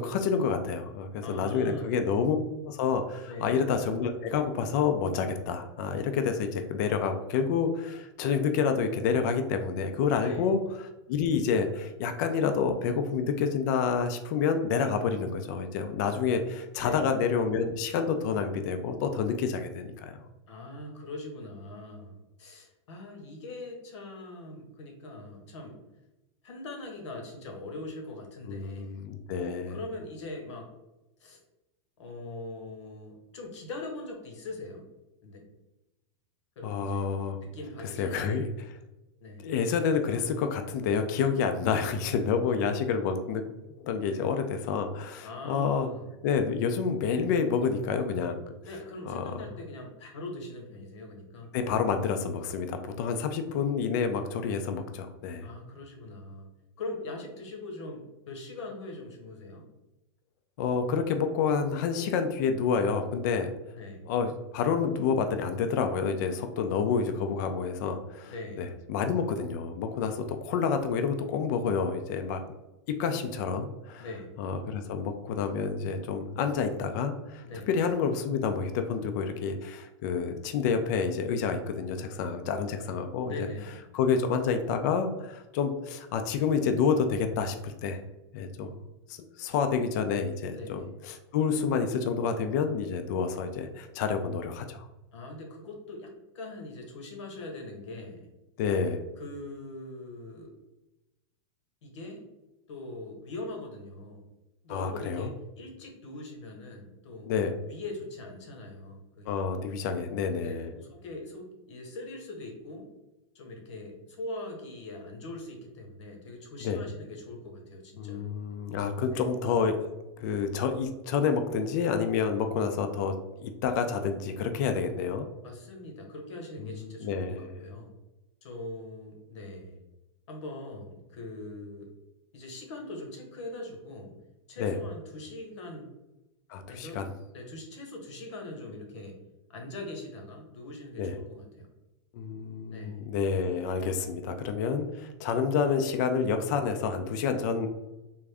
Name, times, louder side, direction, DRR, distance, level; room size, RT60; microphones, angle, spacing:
voice 1, 0.0-2.4 2.6-10.6 11.1-20.1 28.5-29.8 36.6-37.4 38.0-38.5 39.4-43.4 43.8-45.9 46.2-48.4 49.1-49.4 51.5-55.5 60.6-63.5 64.1-72.4 73.0-74.1 74.4-83.5 83.9-88.0 88.3-88.7 89.1-94.9 98.6-99.0 104.7-105.3 107.3-107.5 109.3-110.7 116.6-116.8 118.0-119.7 120.2-123.1 123.4-125.3 126.6-127.6 134.6-134.8 136.5-137.1 141.0-141.2 142.1-147.7, left 6 dB, 40° left, 7 dB, 0.3 m, -29 dB
voice 2, 1.2-1.9 3.3-3.6 10.1-10.5 16.8-17.0 20.5-25.8 26.4-29.0 29.3-30.7 31.2-31.4 32.0-34.8 35.2-35.4 36.6-37.1 37.4-38.5 39.2-39.5 44.0-44.4 45.2-46.1 48.7-51.5 55.4-56.5 56.8-59.7 63.7-64.1 68.3-68.7 74.0-74.3 77.4-77.7 83.2-83.8 90.5-90.9 95.1-98.3 99.2-100.5 101.8-102.2 102.7-104.2 104.6-107.3 107.7-109.6 110.4-112.9 113.3-118.2 119.1-119.2 125.4-127.9 128.4-129.8 130.3-131.9 132.3-134.1 134.5-135.9 136.7-137.0 137.3-139.2 139.5-141.7 142.7-143.1, left 2 dB, 85° left, 2 dB, 1.1 m, -41 dB
3.5 x 2.5 x 3.3 m, 0.98 s
supercardioid pair, 170°, 15 cm